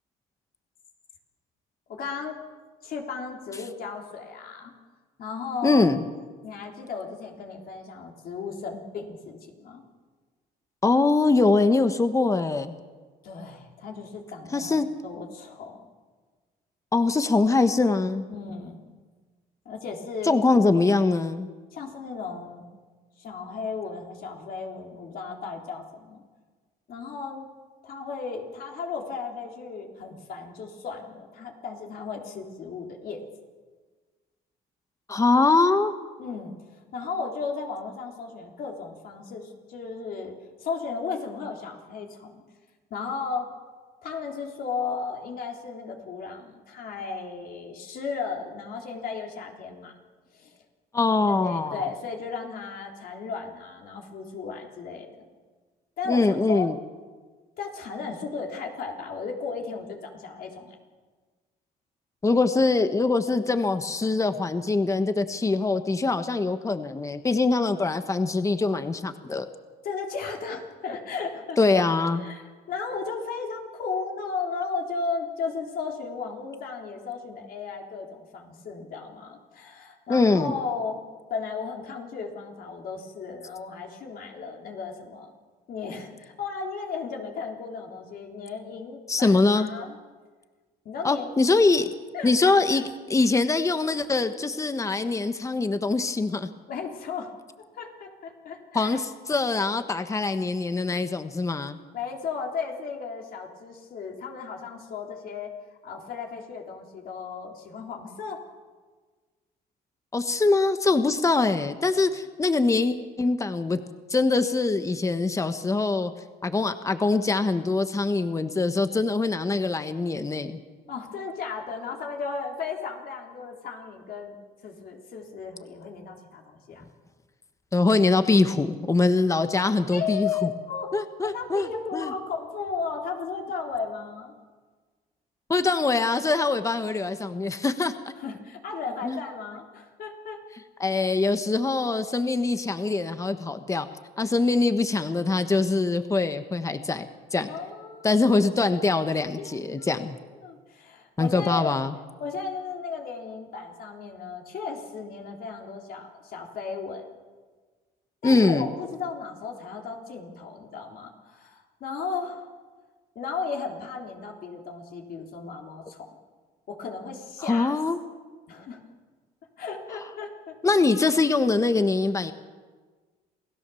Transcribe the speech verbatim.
我刚刚去帮植物浇水啊，然后嗯，你还记得我之前跟你分享我植物生病事情吗？哦，有哎、欸，你有说过哎、欸，对，它就是长它是多虫。哦，是虫害是吗？嗯，而且是状况怎么样呢？像是那种小黑蚊和小飞蚊，我不知道它到底叫什么。然后它会，它它如果飞来飞去很烦就算了，它但是它会吃植物的叶子。啊，嗯，然后我就在网络上搜寻各种方式，就是搜寻为什么会有小飞虫，然后他们是说应该是那个土壤太湿了，然后现在又夏天嘛，哦，对，所以就让它产卵啊，然后孵出来之类的。但我想说，嗯嗯，但产卵速度也太快吧，我就过一天我就长小黑虫了。如果是如果是这么湿的环境跟这个气候，的确好像有可能呢、欸。毕竟他们本来繁殖力就蛮强的。真的假的？对啊。然后我就非常苦恼，然后我就就是搜寻网络上也搜寻的 A I 各种方式，你知道吗？然后、嗯、本来我很抗拒的方法我都试了，然后我还去买了那个什么黏，哇，因为你很久没看过那种东西，黏蝇什么呢？你知道哦，你说以你说以以前在用那个就是拿来粘苍蝇的东西吗？没错，黄色然后打开来黏黏的那一种是吗？没错，这也是一个小知识。他们好像说这些呃飞来飞去的东西都喜欢黄色。哦，是吗？这我不知道哎、欸。但是那个粘蝇板，我真的是以前小时候阿公阿公家很多苍蝇蚊子的时候，真的会拿那个来粘呢、欸。哦，真的假的？然后上面就会非常非常多的苍蝇，跟是不是是不是也会粘到其他东西啊？对，会粘到壁虎。我们老家很多壁虎。那壁虎好恐怖哦！它不是会断尾吗？会断尾啊，所以它尾巴也会留在上面。啊，人还在吗？哎、欸，有时候生命力强一点的它会跑掉，啊，生命力不强的它就是会会还在这样，但是会是断掉的两节这样。很可怕吧？我现在就是那个粘蝇板上面呢，确实粘了非常多小小飞蚊，但是我不知道哪时候才要到尽头，你知道吗？然后，然后也很怕粘到别的东西，比如说毛毛虫，我可能会吓死。哦、那你这次用的那个粘蝇板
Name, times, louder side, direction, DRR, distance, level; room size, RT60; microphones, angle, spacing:
voice 1, 1.9-2.3 2.8-4.7 5.2-5.9 6.4-9.8 13.2-15.9 18.3-18.8 19.7-20.3 21.7-22.7 23.2-26.2 26.9-27.5 27.8-33.2 36.2-40.3 40.6-42.4 42.9-43.5 44.0-49.9 50.3-50.6 51.2-55.3 56.0-56.7 57.6-60.8 69.8-71.8 72.2-81.0 81.3-85.3 85.7-90.0 90.9-91.3 92.1-92.8 96.7-97.3 97.7-99.0 101.9-105.5 105.8-108.4 120.9-124.4 124.6-126.8 129.9-130.9 131.2-134.3 138.2-140.4 147.5-148.2 149.4-149.9 150.4-151.7 152.2-157.0 158.2-162.5 163.2-166.2 166.7-167.8 168.5-168.8 169.6-170.5, left 5 dB, 60° left, 1 dB, 3.5 m, -35 dB
voice 2, 5.6-6.1 10.8-12.8 14.5-14.9 16.9-18.3 20.2-21.5 35.1-35.9 50.9-51.8 56.0-56.8 62.2-69.5 71.6-72.2 80.1-80.5 89.1-89.7 91.0-91.9 92.2-96.5 98.7-101.8 110.1-113.8 114.1-116.1 116.4-120.6 127.7-130.5 130.9-132.1 135.5-137.9 139.0-139.2 140.8-143.9 144.2-147.0 147.3-147.5 148.0-150.2 151.2-151.9 158.2-158.7 167.4-168.0 170.6-172.3, left 3 dB, 20° left, 10 dB, 1.2 m, -23 dB
28.0 x 16.5 x 7.0 m, 1.4 s
cardioid pair, 110°, 17 cm